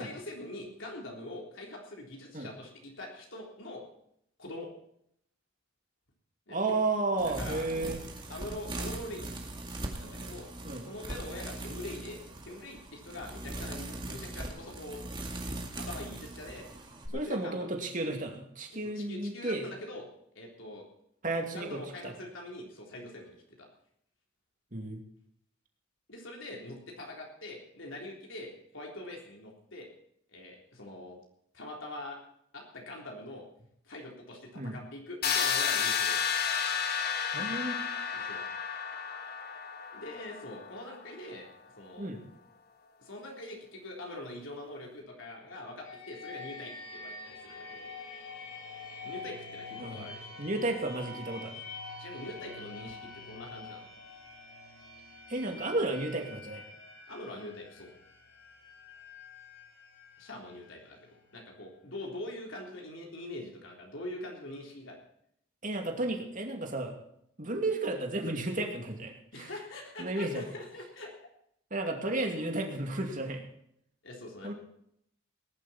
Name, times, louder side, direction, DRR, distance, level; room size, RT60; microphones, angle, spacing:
voice 1, 0.0-3.8 4.4-4.7 6.5-6.8 7.4-8.0 8.3-9.3 9.9-10.5 10.8-15.0 15.8-16.7 17.1-17.8 18.7-20.1 20.4-20.8 21.5-23.7 26.1-29.9 30.3-31.2 31.5-32.2 32.5-33.4 33.8-36.3 38.1-38.4 39.9-41.5 41.8-42.1 43.0-47.9 49.0-50.4 52.0-53.8 57.1-57.9 60.2-65.0 69.3-71.1 74.0-74.5, left 1 dB, 65° left, 0 dB, 3.6 m, -43 dB
voice 2, 6.5-8.0 10.6-10.8 17.1-19.6 21.2-22.1 24.7-25.0 34.6-34.7 37.3-37.9 42.0-42.2 49.8-50.1 50.4-51.6 55.3-56.6 65.6-67.0 67.4-69.5 70.0-70.4 71.7-73.5 74.4-74.5, right 2 dB, 40° right, 3 dB, 2.6 m, -33 dB
sound 1, 7.2-17.1, right 2 dB, 20° right, 2.2 m, -40 dB
sound 2, 35.2-41.0, left 6 dB, 50° left, 1.5 m, -31 dB
sound 3, 45.8-61.5, left 3 dB, 85° left, 3.4 m, -46 dB
19.0 x 11.0 x 4.3 m, 0.71 s
head